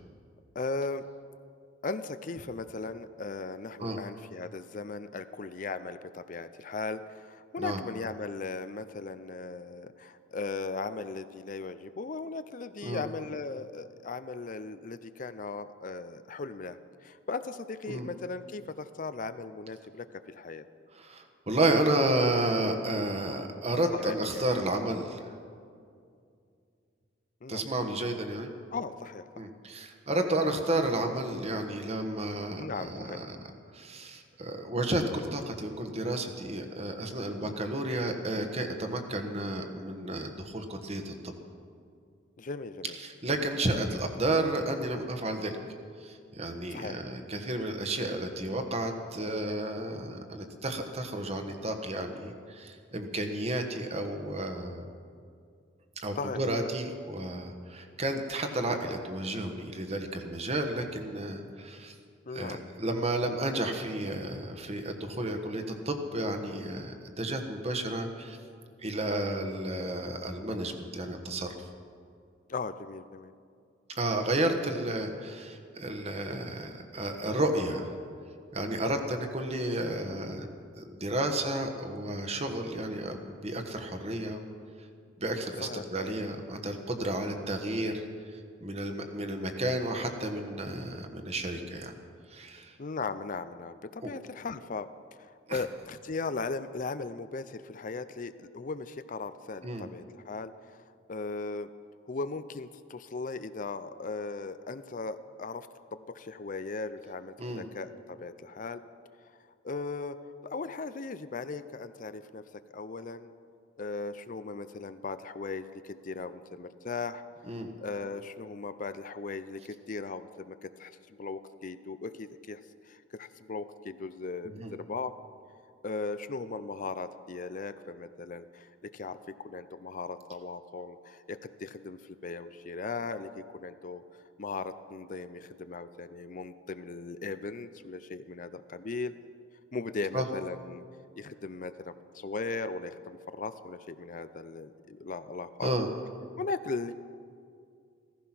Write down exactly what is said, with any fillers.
آآ، أنت كيف مثلًا آآ، نحن الآن آه، في هذا الزمن الكل يعمل بطبيعة الحال، هناك من نعم، يعمل آه، مثلًا آآ، عمل الذي لا يعجبه، وهناك الذي يعمل إمم، آآ، عمل الذي كان آآ، حلم له. فأنت صديقي إمم. مثلًا كيف تختار العمل المناسب لك في الحياة؟ والله أنا آآ أردت أن صحيح. أختار العمل. نعم. تسمعني جيدًا يعني؟ آه، صحيح، إمم. صحيح. أردت أن أختار العمل يعني لمّا نعم، مهم. آآ وجهت كل طاقتي وكل دراستي آآ أثناء البكالوريا آآ كي أتمكن آه، من دخول كلية الطب، جميل، جميل. لكن شاءت الأقدار أني لم أفعل ذلك. يعني صحيح. آه، كثير من الأشياء التي وقعت آآ التي تخ تخرج عن نطاق يعني إمكانياتي أو آه، أو صحيح. قدراتي، وكانت حتى العائلة توجهني إلى ذلك المجال، لكن آآ نعم. لمّا لم أنجح في آه، في الدخول إلى كلية الطب يعني آه، اتجهت مباشرة إلى ال الmanagement يعني التصرف. آه، جميل، جميل. آه غيّرت ال ال آآ الرؤية، يعني أردت أن يكون لي آآ دراسة وشغل يعني بأكثر حرية، بأكثر صحيح. استقلالية، معناتها القدرة على التغيير من الم من المكان وحتى من آه، من الشركة يعني. نعم، نعم، نعم، و بطبيعة الحال ف آآ، اختيار العلم العمل المباشر في الحياة ل هو ماشي قرار سهل إمم، بطبيعة الحال. آآ، هو ممكن ت توصل له إذا آآ، أنت عرفت تطبّق شي حوايج وتعاملت إمم، بذكاء بطبيعة الحال. آآ، فأول حاجة يجب عليك أن تعرف نفسك أولًا. آآ، شنو هُما مثلًا بعض الحوايج اللي كديرها وأنت مرتاح. إمم، آآ، شنو هُما بعض الحوايج اللي كديرها وأنت ما كتحسش بالوقت كيدو كي كيحس كتحس بالوقت كيدوز آه، اهم، بالزربة. آآ، شنو هُما المهارات ديالك، فمثلًا اللي كيعرف يكون عنده مهارة تواصل يقد يخدم في البيع والشراء، اللي كيكون عنده مهارة تنظيم يخدم عاوتاني منظم الevent ولا شيء من هذا القبيل. مبدع صح، مثلًا يخدم مثلًا في التصوير ولا يخدم في الرسم ولا شيء من هذا ال ال الآخر. آه، هناك ال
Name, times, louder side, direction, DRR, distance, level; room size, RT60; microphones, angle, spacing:
voice 1, 0.5-1.1 1.8-20.6 23.9-24.5 27.4-27.6 28.7-29.5 32.6-33.2 37.3-37.5 42.4-43.0 46.7-47.0 56.2-56.7 62.3-62.6 72.5-73.3 85.6-86.1 92.8-94.9 95.2-101.7 102.1-108.8 109.6-110.2 110.4-113.3 113.8-117.2 117.8-122.6 122.9-125.1 125.8-134.0 134.4-139.1 139.7-140.8 141.2-145.7 146.4-146.9, left 3 dB, 45° left, 12 dB, 0.5 m, -38 dB
voice 2, 20.9-25.3 27.5-28.5 29.4-33.4 33.7-41.3 43.0-45.5 46.0-54.8 56.0-61.9 62.3-68.4 68.8-71.5 73.9-77.9 78.5-84.4 85.2-88.0 88.3-91.9 92.3-92.8 94.0-94.1 95.5-95.6 99.6-99.9 107.4-107.6 117.5-117.7 124.6-124.7 140.1-140.2 145.6-145.9, right 1 dB, 35° right, 5 dB, 1.3 m, -32 dB
16.0 x 15.0 x 6.0 m, 2.3 s
head